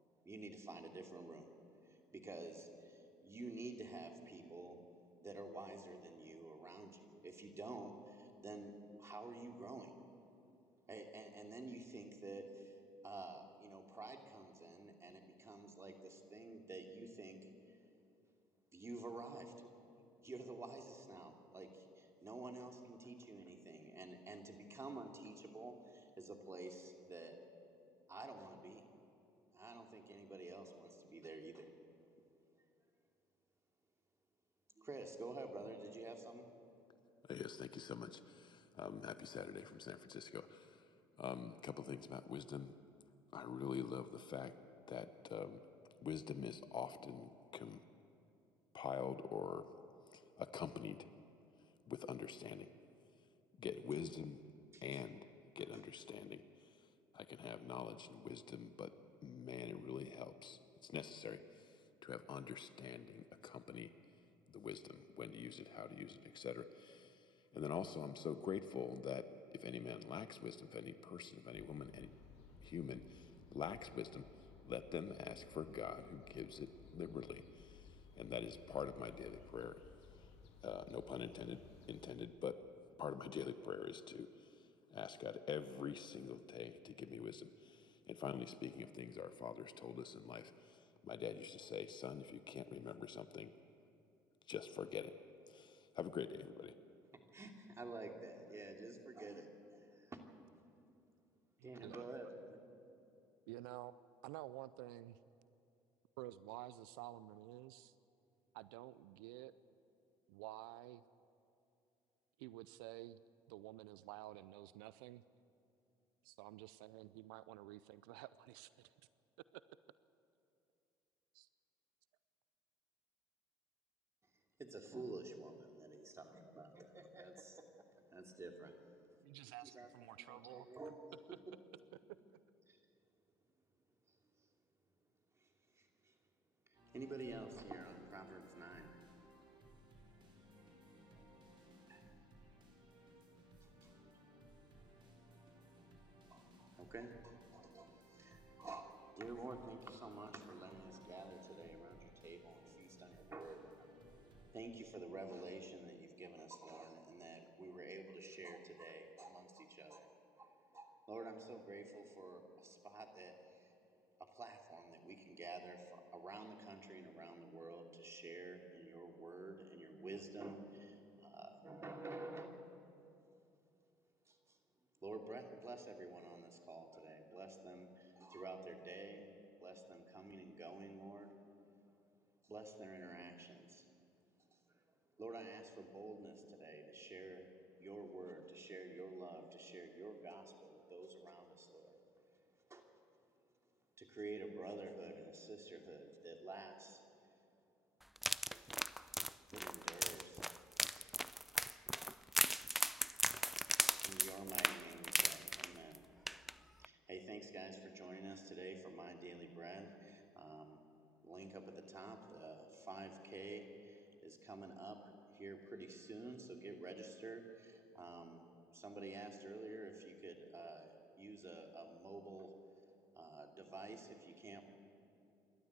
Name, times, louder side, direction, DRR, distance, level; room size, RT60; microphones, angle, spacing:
voice 1, 0.2-1.5 1.8-4.8 5.2-10.0 10.8-12.8 13.0-17.8 18.7-19.5 20.2-27.4 28.1-28.8 29.5-31.7 34.7-36.5 53.9-54.0 54.7-55.0 97.3-100.2 101.6-102.6 124.6-127.7 128.1-128.8 129.6-129.9 130.2-130.9 132.7-132.8 134.1-134.2 135.3-135.5 135.7-136.2 136.7-138.9 140.7-140.8 141.1-141.4 141.9-142.0 143.6-143.9 146.3-153.9 154.5-160.1 160.3-163.7 164.3-172.7 174.3-174.6 175.0-179.3 179.6-181.3 182.4-183.9 184.5-184.8 185.2-187.4 187.8-192.0 192.7-192.9 194.0-197.0 198.5-198.6 199.5-200.4 201.5-201.7 203.9-206.1 206.8-210.8 211.2-218.5 218.7-222.5 223.1-224.6, right 2 dB, 25° right, 3 dB, 2.7 m, -52 dB
voice 2, 37.3-40.8 41.2-42.7 43.3-44.5 44.9-45.6 46.0-47.8 48.7-49.7 50.1-51.1 51.9-52.7 53.6-54.4 54.8-55.3 55.6-56.9 57.1-58.9 59.2-63.9 64.5-67.2 67.5-72.1 72.6-74.2 74.6-79.8 80.2-80.3 80.6-81.6 81.9-82.6 83.0-93.5 94.5-95.1 95.5-96.8, left 7 dB, 45° left, 13 dB, 0.9 m, -46 dB
sound 1, 71.5-82.1, left 5 dB, 70° left, 1.9 m, -61 dB
voice 3, 101.6-102.1 103.5-104.0 104.2-105.2 106.2-107.9 108.5-109.5 110.3-111.0 112.4-113.2 113.5-115.2 116.2-118.9 121.3-121.5 129.2-130.7 132.1-132.2, right 16 dB, 75° right, 17 dB, 0.4 m, -52 dB
sound 2, 136.7-154.6, right 1 dB, 45° right, 4.6 m, -63 dB
sound 3, 198.2-206.0 206.3-206.5 206.8-206.9, equal, ahead, 0.5 m, -38 dB
27.5 x 12.5 x 8.1 m, 2.7 s
hypercardioid pair, 65°, 11 cm